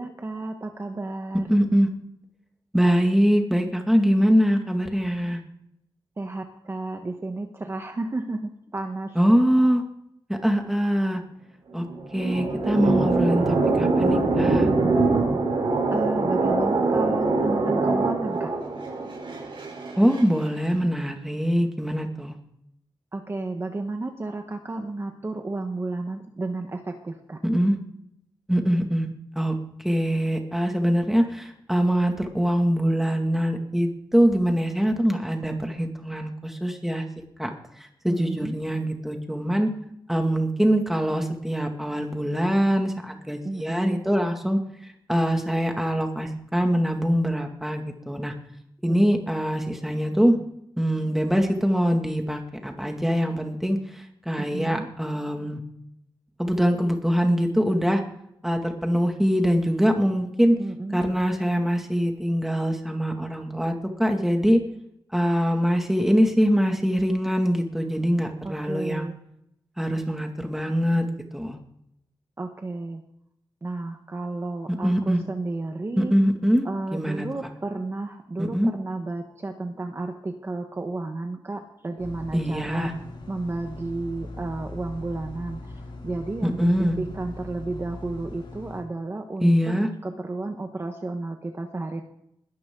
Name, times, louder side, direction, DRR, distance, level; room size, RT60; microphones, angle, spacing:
voice 1, 0.0-1.5 6.2-9.2 15.9-18.5 23.1-27.4 38.1-38.5 43.4-44.0 48.9-49.1 54.4-54.9 60.6-61.0 68.4-69.1 72.4-73.0 73.6-76.1 76.6-82.9 83.3-86.7 87.0-89.7 90.0-92.0, right 2 dB, 30° right, 4 dB, 1.2 m, -32 dB
voice 2, 1.5-1.9 2.7-5.4 9.2-9.8 10.3-11.2 11.7-11.9 12.1-14.7 20.0-22.3 27.4-27.8 28.5-29.1 29.4-29.5 29.8-37.0 37.4-37.5 38.0-39.7 40.1-44.6 45.1-48.3 48.8-50.4 50.8-53.8 54.3-55.6 56.4-58.0 58.4-60.6 60.9-63.7 64.0-64.6 65.1-69.1 69.8-71.1 71.3-71.6 74.8-75.2 76.0-76.6 76.9-77.3 78.4-78.7 82.3-82.9 86.4-87.0 89.4-89.9, equal, 5° right, 3 dB, 2.2 m, -23 dB
sound 1, 11.7-20.2, right 3 dB, 75° right, 3.9 m, -23 dB
sound 2, 82.0-88.8, left 2 dB, 75° left, 7.3 m, -40 dB
20.5 x 13.0 x 3.8 m, 0.77 s
wide cardioid pair, 130°, 9 cm